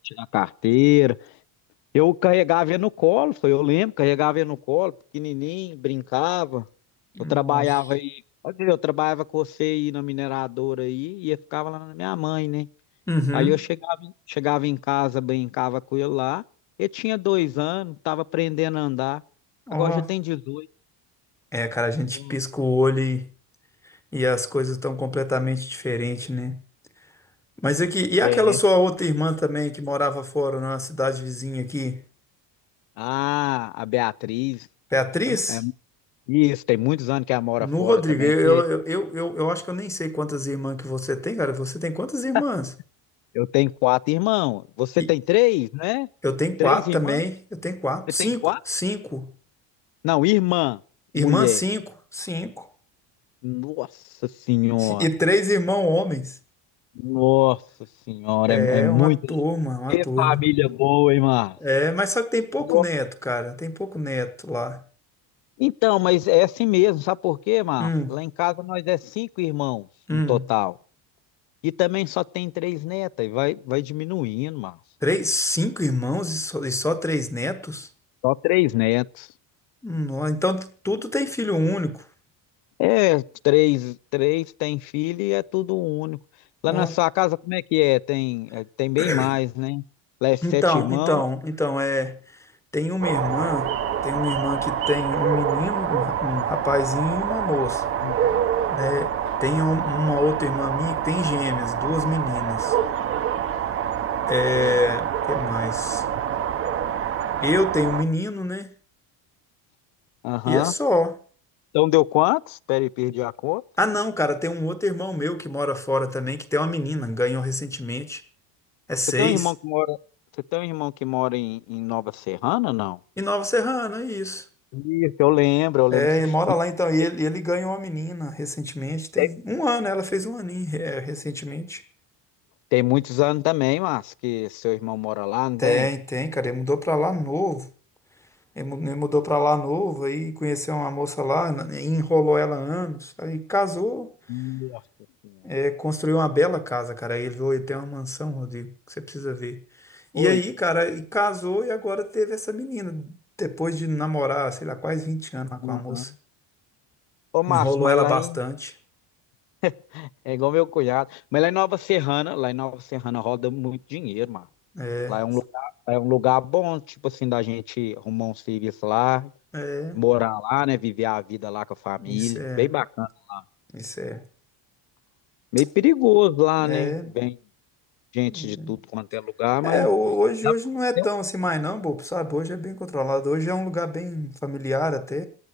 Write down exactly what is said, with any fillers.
tirar carteira. Eu carregava ele no colo, foi, eu lembro, carregava ele no colo, pequenininho, brincava. Eu trabalhava Nossa. aí, pode ver, eu trabalhava com você aí na mineradora aí, e eu ficava lá na minha mãe, né? Aí eu Uhum. chegava, em- chegava em casa, brincava com ele lá. Ele tinha dois anos, tava aprendendo a andar. Agora já Ó. tem dezoito. É, cara, a gente pisca o olho e, e as coisas estão completamente diferentes, né? Mas aqui, e aquela É. sua outra irmã também que morava fora, na cidade vizinha aqui? Ah, a Beatriz. É, Beatriz? isso, tem muitos anos que ela mora No fora Rodrigo, também. eu, Que eu, eu, eu, eu acho que eu nem sei quantas irmãs que você tem, cara. Você tem quantas irmãs? eu tenho quatro irmãos. Você E tem três, né? eu tenho Três quatro irmãs? também. Eu tenho quatro. Você tem Cinco. quatro? Cinco. Não, irmã, Irmã, mulher. cinco. Cinco. Nossa E Senhora. três irmãos homens. Nossa Senhora. É, é É uma muito. turma, uma Que turma. família boa, hein, Márcio? É, mas só que tem pouco neto, cara. Tem pouco neto lá. Então, mas é assim mesmo, sabe por quê, Márcio? Lá Hum, em casa nós é cinco irmãos no hum. total. E também só tem três netas, e vai, vai diminuindo, Márcio. Três, cinco irmãos e só, e só três netos? Só três netos. Nó, então tudo tem filho único. É, três, três tem filho e é tudo único. Lá na Ó. sua casa, como é que é? Tem, é, tem bem mais, né? Lá é sete Então, irmãos. então, então, é. Tem uma irmã, tem uma irmã que tem um menino, um, um rapazinho e uma moça, né? Tem um- uma outra irmã minha que tem gêmeas, duas meninas. É, que mais? Eu tenho um menino, né? E é Aham. só. Então deu quantos? Espera aí, perdi a conta. Ah, não, cara, tem um outro irmão meu que mora fora também, que tem uma menina, ganhou recentemente. É Você tem um irmão seis. que mora, você tem um irmão que mora em, em Nova Serrana, não? E Nova Serrana, é isso. Isso, eu lembro, eu lembro. É, ele mora lá então, e ele, ele ganhou uma menina recentemente, tem um ano, ela fez um aninho é, recentemente. Tem muitos anos também, mas que seu irmão mora lá, não tem? Tem, tem, cara, ele mudou pra lá novo. Ele mu- ele mudou pra lá novo, aí conheceu uma moça lá, na- enrolou ela anos, aí casou, Nossa Senhora. é, construiu uma bela casa, cara. Aí ele falou, ele tem uma mansão, Rodrigo, que você precisa ver. E Oi. aí, cara, e casou e agora teve essa menina, depois de namorar, sei lá, quase vinte anos lá com a moça. Uhum. Ô, Márcio, Enrolou mas ela lá em. bastante. É igual meu cunhado. Mas lá em Nova Serrana, lá em Nova Serrana roda muito dinheiro, mano. Lá É, é um lugar, é um lugar bom, tipo assim, da gente arrumar um serviço lá, é, morar lá, né? Viver a vida lá com a isso família. Bem é, bacana. isso é. Meio perigoso lá, né? É, Vem gente de tudo quanto é lugar, é, mas ho- hoje, dá hoje pra não é ser. tão assim mais não, bobo, sabe? Hoje é bem controlado. Hoje é um lugar bem familiar até.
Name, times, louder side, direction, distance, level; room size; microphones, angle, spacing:
voice 1, 0.0-1.2 1.9-6.6 7.3-12.7 13.3-16.4 16.8-19.2 19.8-20.7 28.2-28.6 33.0-34.7 35.3-35.7 36.3-38.6 43.3-46.1 46.6-47.2 48.2-48.6 50.0-50.8 51.1-51.6 53.4-53.9 54.5-55.1 57.0-57.6 58.1-59.4 59.9-61.6 62.7-62.8 65.6-70.7 71.6-74.8 78.2-79.3 82.8-86.2 86.6-89.8 90.2-91.2 98.0-98.4 104.5-104.8 110.2-110.7 111.7-113.6 119.2-120.0 120.5-123.0 124.7-126.3 129.2-129.3 132.7-135.9 144.3-144.8 145.2-145.3 150.1-150.4 155.6-156.1 157.3-158.4 159.6-164.5 165.1-169.3 169.9-173.4 175.5-177.4 178.1-179.9 180.4-180.5 181.0-181.1, left 23 dB, 75° left, 0.7 m, -23 dB
voice 2, 7.1-7.8 13.1-13.6 19.7-20.1 21.5-23.3 24.1-26.6 27.6-32.0 34.9-35.6 37.6-42.7 45.0-45.1 46.2-49.3 51.1-52.7 54.8-56.4 58.5-60.4 61.6-64.8 67.8-68.2 70.1-70.4 75.0-77.9 79.8-82.0 86.7-87.0 89.0-89.4 90.4-92.2 92.7-93.8 94.0-97.9 98.6-99.1 99.4-102.8 104.3-106.0 107.4-108.7 110.5-111.2 113.8-118.2 118.9-119.5 123.2-124.4 125.9-131.8 135.6-137.7 138.6-144.1 145.4-149.6 149.9-156.1 157.5-158.7 164.7-165.2 169.5-170.0 172.0-172.7 173.7-174.2 176.6-177.1 178.3-178.7 179.6-185.3, left 1 dB, 5° left, 1.1 m, -25 dB
sound 1, 93.0-108.0, right 9 dB, 30° right, 0.9 m, -26 dB
18.0 x 12.0 x 6.6 m
cardioid pair, 180°, 46 cm